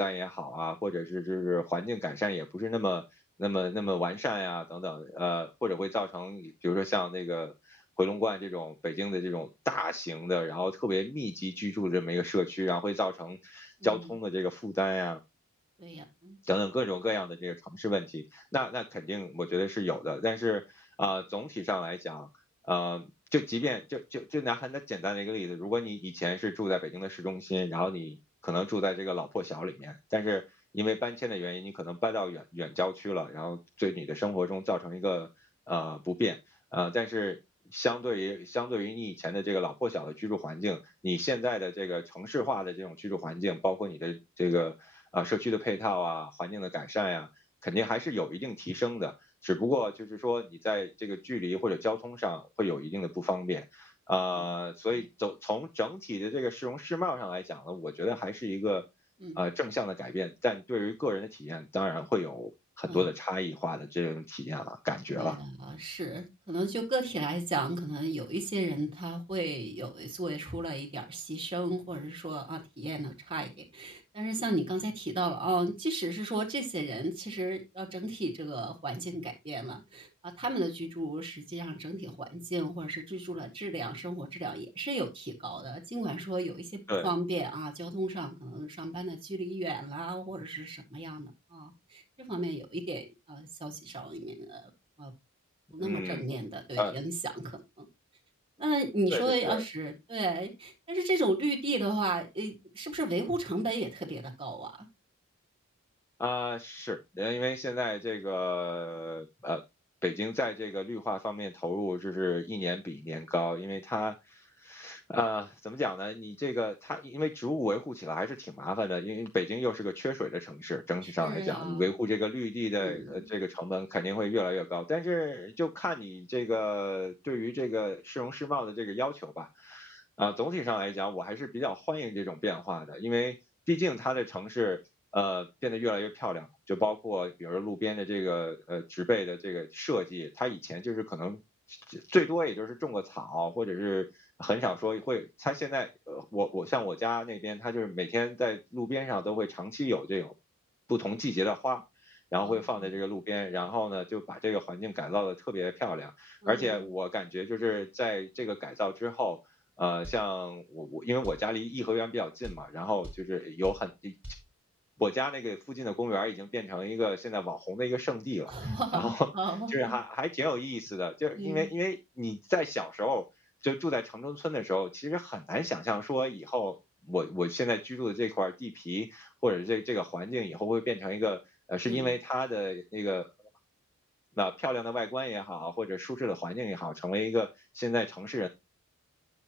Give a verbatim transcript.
但也好啊，或者是就是环境改善也不是那么那么那么完善呀、等等，呃，或者会造成比如说像那个回龙观这种北京的这种大型的，然后特别密集居住的这么一个社区，然后会造成交通嗯，的这个负担呀，对呀，嗯等等各种各样的这个城市问题，那那肯定我觉得是有的。但是啊、呃总体上来讲，呃，就即便就就就拿很简单的一个例子，如果你以前是住在北京的市中心，然后你可能住在这个老破小里面，但是因为搬迁的原因，你可能搬到远远郊区了，然后对你的生活中造成一个呃不便，呃，但是相对于相对于你以前的这个老破小的居住环境，你现在的这个城市化的这种居住环境，包括你的这个啊、社区的配套啊、环境的改善呀、肯定还是有一定提升的。只不过就是说你在这个距离或者交通上会有一定的不方便，呃，所以走从整体的这个市容市貌上来讲呢，我觉得还是一个嗯呃正向的改变，但对于个人的体验，当然会有很多的嗯。差异化的这种体验了、感觉对了。啊，是，可能就个体来讲，可能有一些人他会有做出了一点儿牺牲，或者是说啊，体验的差一点。但是像你刚才提到了啊，即使是说这些人其实要整体这个环境改变了，啊，他们的居住实际上整体环境或者是居住的质量、生活质量也是有提高的。尽管说有一些不对，方便啊，交通上可能上班的距离远啦，或者是什么样的啊。这方面有一点，呃，消息上里面的，呃，不那么正嗯，面的，对，呃，影响可能。那你说要对对对。是对，但是这种绿地的话，呃，是不是维护成本也特别的高啊？啊，是，呃因为现在这个呃，北京在这个绿化方面投入就是一年比一年高，因为它，呃，怎么讲呢？你这个它因为植物维护起来还是挺麻烦的，因为北京又是个缺水的城市，整体上来讲，你是啊，维护这个绿地的呃嗯，这个成本肯定会越来越高，但是就看你这个对于这个市容市貌的这个要求吧。啊，总体上来讲，我还是比较欢迎这种变化的，因为毕竟它的城市呃变得越来越漂亮，就包括比如说路边的这个呃植被的这个设计，它以前就是可能最多也就是种个草，或者是很少说会，它现在呃我我像我家那边，它就是每天在路边上都会长期有这种不同季节的花。然后会放在这个路边，然后呢，就把这个环境改造的特别漂亮，而且嗯，我感觉就是在这个改造之后，呃，像我我因为我家离颐和园比较近嘛，然后就是有很我家那个附近的公园儿已经变成一个现在网红的一个圣地了，然后就是还还挺有意思的，就是因为嗯，因为你在小时候就住在城中村的时候，其实很难想象说以后我我现在居住的这块儿地皮或者这这个环境以后会变成一个呃，是因为嗯，它的那个那漂亮的外观也好，或者舒适的环境也好，成为一个现在城市人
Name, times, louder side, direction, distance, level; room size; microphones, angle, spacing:
voice 1, 0.0-3.0 3.4-15.2 16.4-22.3 22.7-28.2 28.4-30.4 30.7-35.3 35.7-36.4 36.7-37.4 37.7-47.3 47.6-49.1 49.4-58.8 59.4-62.5 62.8-65.4 86.9-87.1 95.8-96.2 96.8-97.0 99.1-99.6 106.2-109.6 110.0-133.3 133.7-134.8 135.1-141.4 141.7-150.3 150.9-159.4 159.8-164.1 165.0-173.2 173.6-176.8 177.1-181.4 181.7-183.3 184.4-188.5, left 1 dB, 10° left, 0.4 m, -32 dB
voice 2, 13.8-14.1 15.8-16.4 54.3-54.5 54.9-55.0 59.2-59.4 62.9-63.1 65.1-94.7 95.0-95.1 95.7-97.9 98.6-104.9 121.0-121.9 122.8-123.3 152.4-152.9 156.4-156.9 168.5-169.9 171.4-171.7 181.8-182.1, right 2 dB, 25° right, 1.8 m, -34 dB
sound 1, 160.0-160.3 161.2-161.5 162.4-162.7 163.0-163.3 163.6-163.9 164.2-164.5, right 1 dB, 5° right, 3.6 m, -42 dB
9.4 x 6.8 x 2.9 m
head